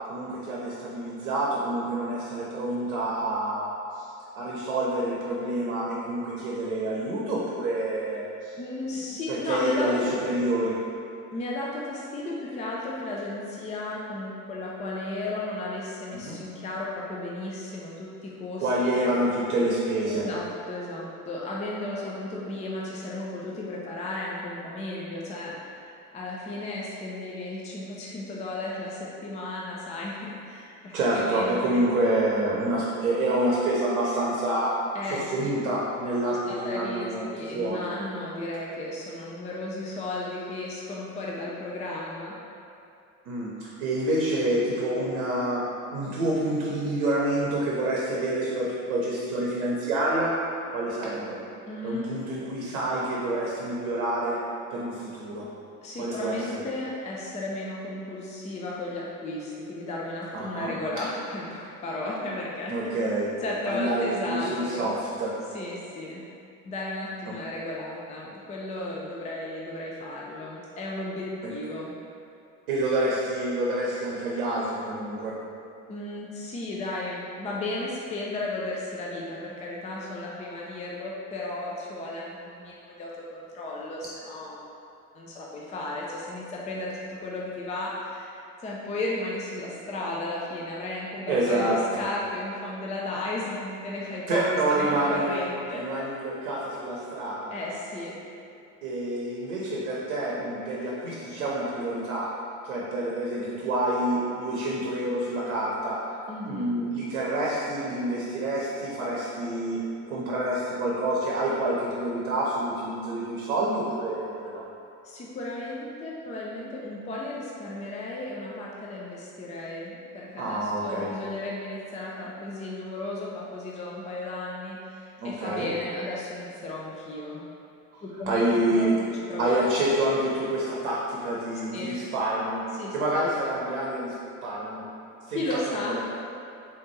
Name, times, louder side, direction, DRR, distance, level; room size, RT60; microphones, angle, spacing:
voice 1, 0.1-4.1 4.4-8.6 9.3-10.8 16.2-16.4 18.6-20.3 30.9-34.7 35.1-37.9 43.2-50.3 50.7-51.4 51.8-54.4 54.7-55.5 56.0-56.7 60.3-60.7 62.7-63.3 63.7-65.3 67.3-67.4 71.4-71.5 72.7-75.4 91.3-92.0 94.3-97.5 98.8-102.3 102.6-106.1 106.4-109.8 110.1-114.6 120.3-121.1 125.2-125.7 128.3-128.9 129.4-132.6 132.9-134.1 134.4-134.8 135.3-136.1, right 1 dB, 70° right, -4 dB, 0.8 m, -27 dB
voice 2, 8.6-10.0 11.3-18.7 20.1-25.8 26.1-31.8 34.9-35.2 36.5-42.3 51.7-52.2 55.8-63.0 63.4-64.9 65.5-66.2 66.6-71.9 75.9-84.7 85.1-88.3 88.6-95.8 97.5-98.2 106.3-106.7 115.0-127.4 128.0-128.4 128.8-128.9 129.3-129.6 131.7-132.0 132.7-132.9 135.3-136.1, left 2 dB, 15° left, -4 dB, 0.5 m, -34 dB
4.2 x 3.7 x 3.1 m, 2.6 s
figure-of-eight pair, 65°, 44 cm